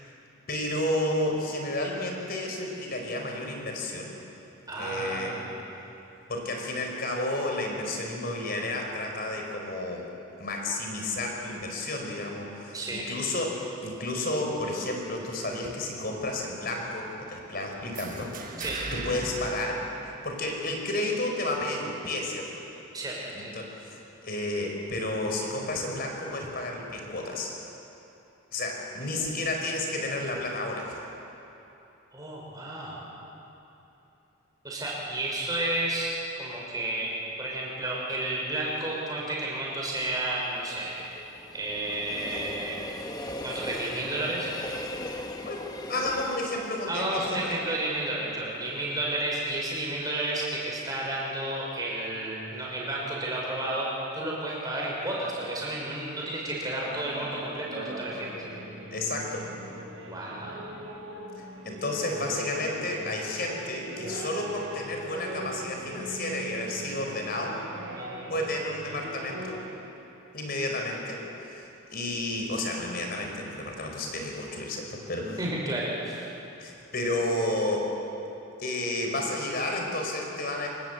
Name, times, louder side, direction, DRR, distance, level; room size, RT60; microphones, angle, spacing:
voice 1, 0.5-4.1 4.8-5.4 6.3-10.1 10.4-18.6 18.9-19.9 20.2-22.6 23.3-27.5 28.5-31.0 45.4-47.5 58.9-59.5 61.6-67.6 68.3-69.6 70.3-75.4 76.6-77.9 78.6-80.7, left 1 dB, 45° left, 1 dB, 4.4 m, -31 dB
voice 2, 4.7-5.5 12.7-13.1 18.6-18.8 22.9-23.5 32.1-33.1 34.6-36.1 36.4-37.1 37.4-40.9 41.5-42.9 43.4-44.5 46.9-58.4 60.0-60.8 68.0-68.2 75.2-76.4, right 1 dB, 20° right, -4 dB, 5.9 m, -32 dB
sound 1, 17.9-20.7, right 3 dB, 40° right, 1.7 m, -39 dB
Train, 39.8-48.8 49.2-49.3, left 1 dB, 20° left, 1.1 m, -39 dB
sound 2, 56.8-69.7, right 1 dB, 65° right, 4.8 m, -40 dB
26.0 x 20.0 x 8.0 m, 2.9 s
head